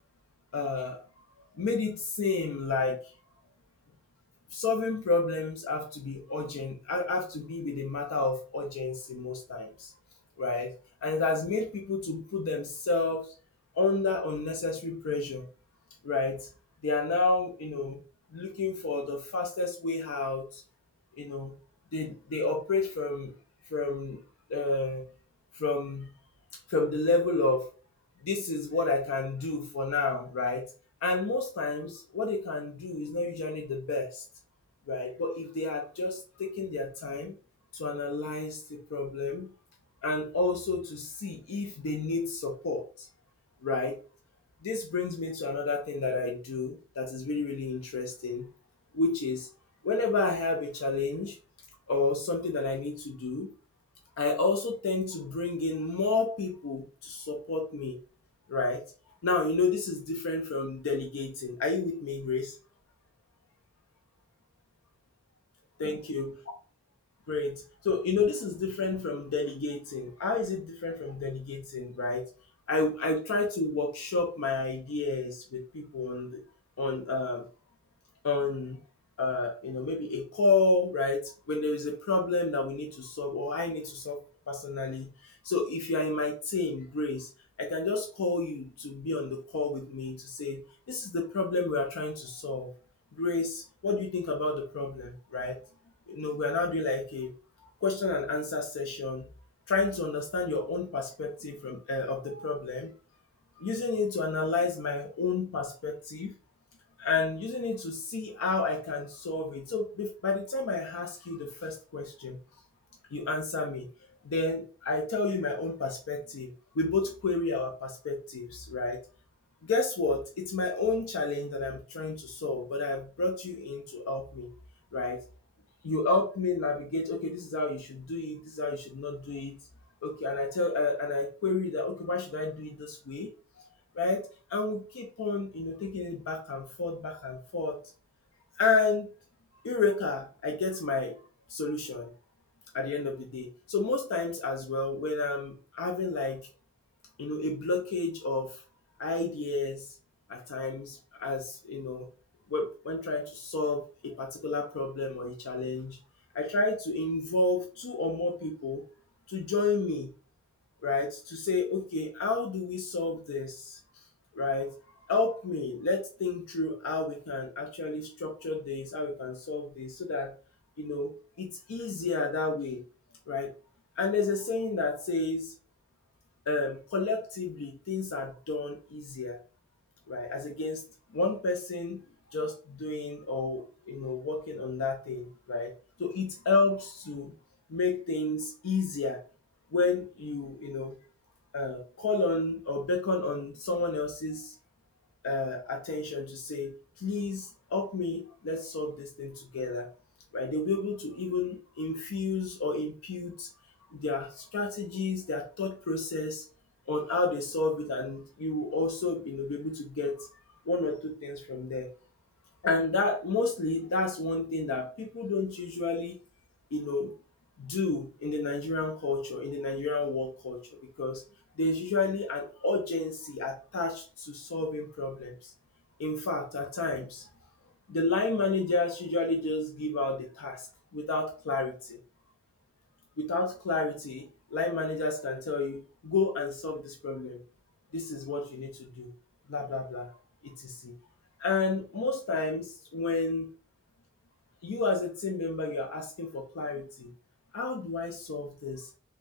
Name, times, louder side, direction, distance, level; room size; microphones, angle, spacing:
voice 1, 0.5-1.0 1.5-3.0 4.5-9.9 10.4-10.7 11.0-13.3 13.7-15.5 16.0-16.5 16.8-18.0 18.3-20.6 21.1-21.6 21.9-23.4 23.7-24.2 24.5-25.0 25.5-26.1 26.7-27.7 28.2-30.7 31.0-34.2 34.9-37.4 37.7-39.5 40.0-43.1 43.6-44.0 44.6-48.5 48.9-49.5 49.8-51.4 51.9-53.5 54.2-58.0 58.5-58.8 59.2-62.6 65.8-66.3 67.3-72.3 72.7-76.4 76.8-77.5 78.2-78.8 79.2-84.2 84.5-87.3 87.6-90.6 90.9-92.7 93.1-95.6 96.1-97.3 97.6-99.3 99.7-102.9 103.6-106.3 107.0-112.4 113.1-113.9 114.2-119.0 119.6-124.5 124.9-125.2 125.8-129.6 130.0-133.3 133.6-133.7 133.9-137.8 138.6-139.1 139.6-141.2 141.5-142.1 142.7-146.5 147.2-148.6 149.0-150.0 150.3-152.1 152.5-156.0 156.3-158.9 159.3-160.1 160.8-163.8 164.3-164.7 165.1-170.3 170.8-172.8 173.3-173.5 174.0-175.6 176.5-179.4 180.1-180.8 181.1-182.0 182.3-185.7 186.0-187.3 187.7-189.2 189.7-190.9 191.5-194.5 195.2-199.9 200.3-203.5 203.9-206.4 206.9-210.3 210.7-211.9 212.6-216.2 216.7-217.1 217.6-221.2 221.6-225.5 226.0-227.2 227.9-230.7 230.9-232.0 233.2-237.4 237.9-239.1 239.5-240.1 240.4-240.9 241.4-243.5 244.6-247.1 247.5-248.9, left 3 dB, 80° left, 0.5 m, -31 dB
3.4 x 2.2 x 2.5 m
head